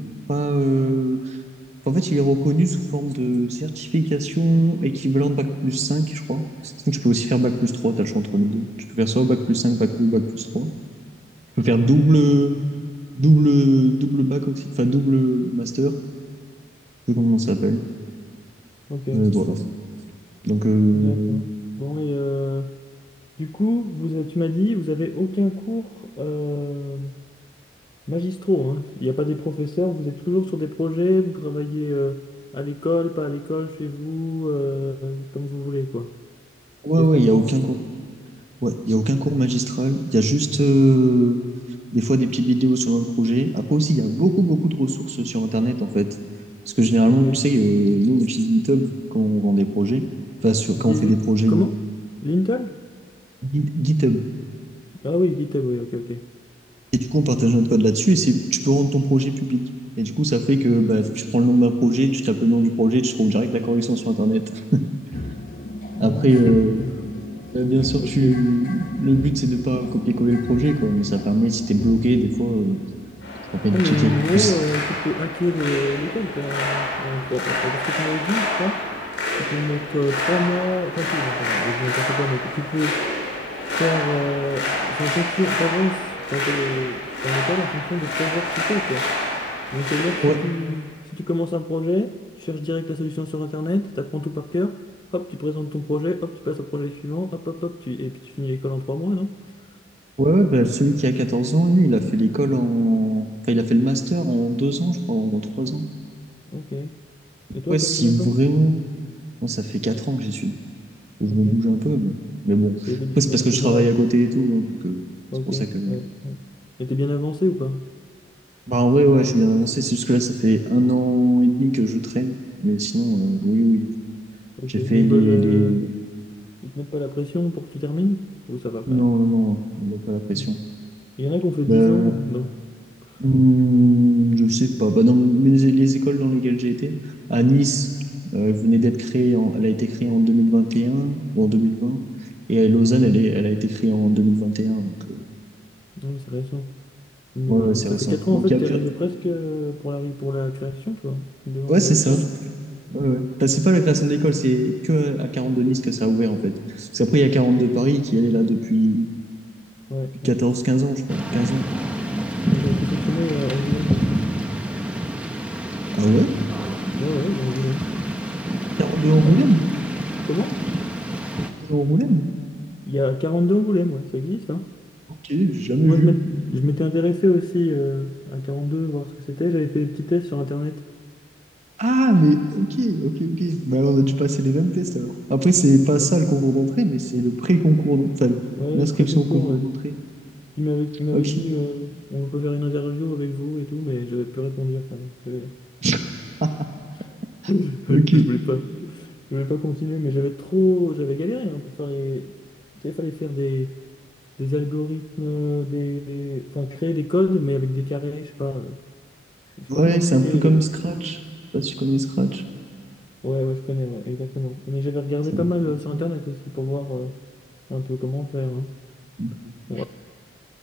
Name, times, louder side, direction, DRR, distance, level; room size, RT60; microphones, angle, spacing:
voice 1, 0.3-1.2 1.9-10.7 11.6-12.5 13.1-16.0 17.1-17.8 19.1-19.6 20.4-21.4 36.8-37.8 38.6-41.4 41.9-46.1 46.8-50.0 50.4-51.7 53.4-54.2 57.0-59.6 60.0-64.9 66.0-66.8 67.5-72.8 73.5-73.7 74.0-74.5 90.2-90.4 100.2-105.8 107.7-108.8 109.4-110.5 111.2-112.1 112.4-112.9 113.2-115.1 115.5-116.0 118.7-123.9 124.7-125.9 128.9-130.6 131.7-132.1 133.2-136.9 137.3-137.9 138.3-142.0 142.5-145.2 147.5-148.8 151.7-152.2 152.9-159.1 160.2-161.6 165.9-166.3 168.8-169.6 171.6-172.3 175.2-176.1 181.8-188.4 188.7-190.0 191.1-191.5 195.8-196.0 196.4-196.7 197.9-198.3 209.7-211.2 211.5-212.4 215.3-215.4 215.9-216.0 219.2-219.5, right 1 dB, 40° right, 7 dB, 1.2 m, -19 dB
voice 2, 11.8-12.1 18.9-19.3 20.9-21.5 21.8-22.7 23.4-27.2 28.1-32.2 32.5-36.1 37.0-37.6 47.1-47.4 50.8-51.2 51.5-51.8 52.2-52.7 55.0-56.2 65.9-66.9 67.7-68.5 73.7-78.8 79.4-83.0 83.8-89.1 89.7-94.8 95.1-99.4 106.5-106.9 107.5-108.4 111.3-111.8 112.9-113.9 115.3-116.4 116.8-117.8 124.6-125.8 126.6-129.1 130.3-130.6 131.2-132.5 143.0-143.2 146.0-146.7 147.3-152.2 153.6-154.0 159.9-160.3 162.5-164.3 167.0-167.9 169.2-169.5 170.3-170.6 172.9-174.7 175.8-180.8 185.9-186.2 188.6-189.7 190.6-195.6 197.0-197.1 197.5-202.3 202.8-203.8 204.4-208.8 209.6-210.6 213.2-217.2 217.7-218.7 219.7-219.8, left 1 dB, 25° left, 11 dB, 0.5 m, -25 dB
sound 1, 65.1-77.8, left 1 dB, 45° left, 1.2 m, -35 dB
sound 2, 73.2-90.3, left 2 dB, 85° left, 7.3 m, -27 dB
Thunder / Rain, 161.1-171.5, equal, 10° right, 1.0 m, -26 dB
22.5 x 19.5 x 7.0 m, 2.1 s
head